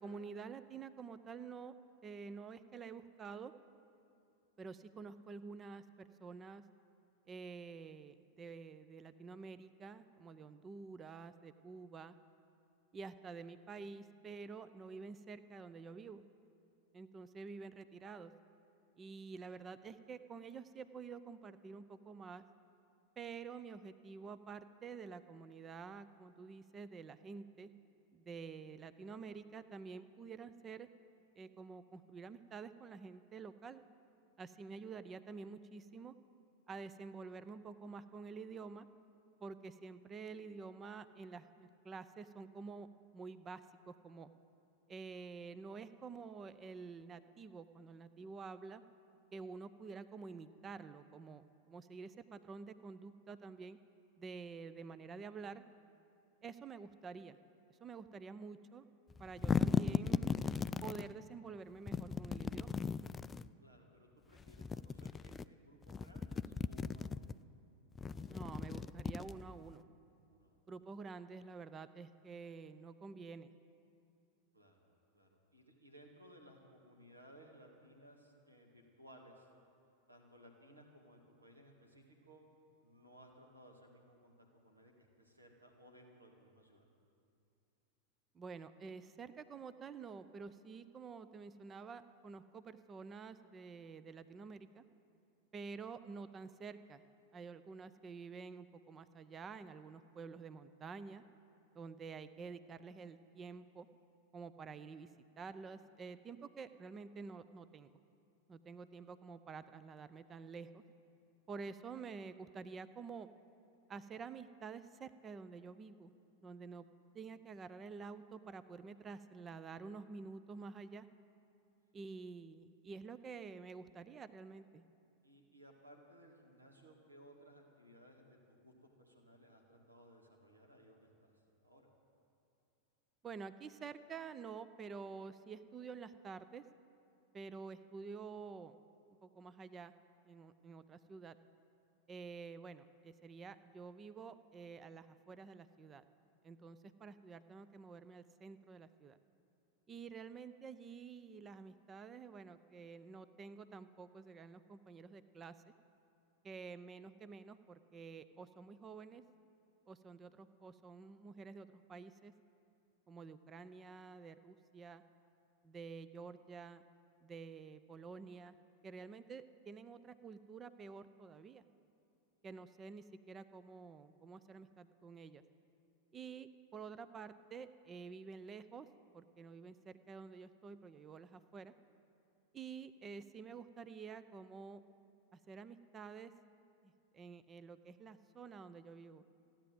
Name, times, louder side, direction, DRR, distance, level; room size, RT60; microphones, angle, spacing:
voice 1, 0.0-1.7 2.0-3.5 4.6-6.6 7.3-12.1 12.9-16.3 16.9-18.3 19.0-22.5 23.2-27.7 28.1-30.9 31.4-33.8 34.4-36.1 36.7-38.9 39.4-42.9 43.1-44.3 44.9-48.8 49.3-53.8 54.2-55.6 56.4-57.4 57.7-58.8 59.2-60.4 60.8-62.8 68.3-69.8 70.7-73.5 88.3-94.8 95.5-97.0 97.3-101.2 101.7-103.9 104.3-105.1 105.4-108.0 108.5-110.8 111.5-113.3 113.9-116.1 116.4-116.9 117.1-121.1 121.9-124.8 133.2-136.6 137.3-138.7 139.2-139.9 140.2-141.4 142.1-146.0 146.4-149.2 149.9-155.6 156.4-159.2 159.9-162.3 163.1-165.0 165.6-166.8 167.2-168.5 168.8-171.6 172.4-175.4 176.1-178.9 179.1-181.7 182.5-184.8 185.3-186.3 186.8-189.2, right 5 dB, 20° right, 13 dB, 0.6 m, -49 dB
sound 1, 59.1-61.1 61.9-63.5 64.4-65.4 65.8-67.3 67.9-69.7, left 5 dB, 15° left, 0.3 m, -37 dB
voice 2, 63.6-67.3 68.0-68.3 70.3-70.6 74.5-74.8 75.1-79.5 80.1-82.4 82.8-86.8 125.2-131.3 131.6-131.9, equal, 80° right, 2 dB, 2.1 m, -61 dB
15.5 x 10.5 x 9.1 m, 2.6 s
figure-of-eight pair, 90°, 0 cm